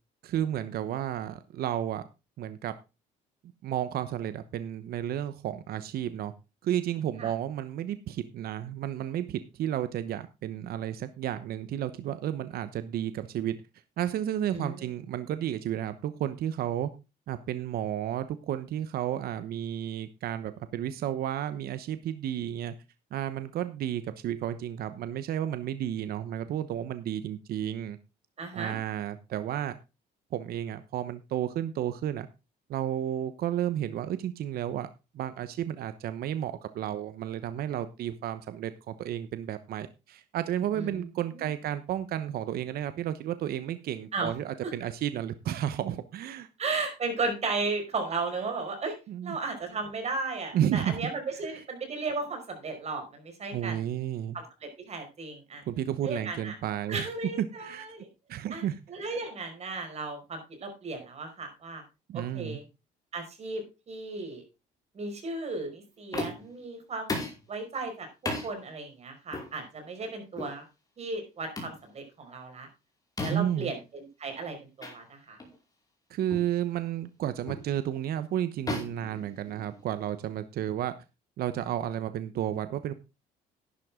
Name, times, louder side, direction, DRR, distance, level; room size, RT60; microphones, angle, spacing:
voice 1, 0.2-2.0 2.4-2.7 3.6-6.3 6.6-13.6 14.0-16.9 17.3-22.7 23.1-28.0 28.5-29.7 30.3-32.3 32.7-34.9 35.1-46.5 49.1-49.4 50.5-51.1 53.5-54.4 55.7-57.1 57.4-57.9 58.3-58.8 59.1-59.2 62.1-62.6 73.3-73.7 76.1-80.9 81.4-82.9, right 11 dB, 65° right, 12 dB, 1.0 m, -32 dB
voice 2, 14.5-15.0 28.4-28.8 40.7-41.0 41.3-41.5 44.1-44.3 46.6-48.9 49.2-53.8 54.3-55.6 56.0-56.6 56.9-58.1 58.5-58.6 58.9-61.8 62.1-62.6 63.1-64.4 64.9-70.6 71.0-72.7 73.2-75.4, right 3 dB, 40° right, 5 dB, 5.4 m, -35 dB
sound 1, 66.1-66.6 67.1-67.4 68.3-68.5 69.3-69.5 70.4-70.6 71.6-71.8 73.2-73.6 74.8-75.0 75.4-75.6 76.3-76.5 77.5-77.7 78.7-79.9, left 2 dB, 20° left, 5.0 m, -35 dB
11.5 x 11.0 x 3.7 m, 0.27 s
cardioid pair, 110°, 17 cm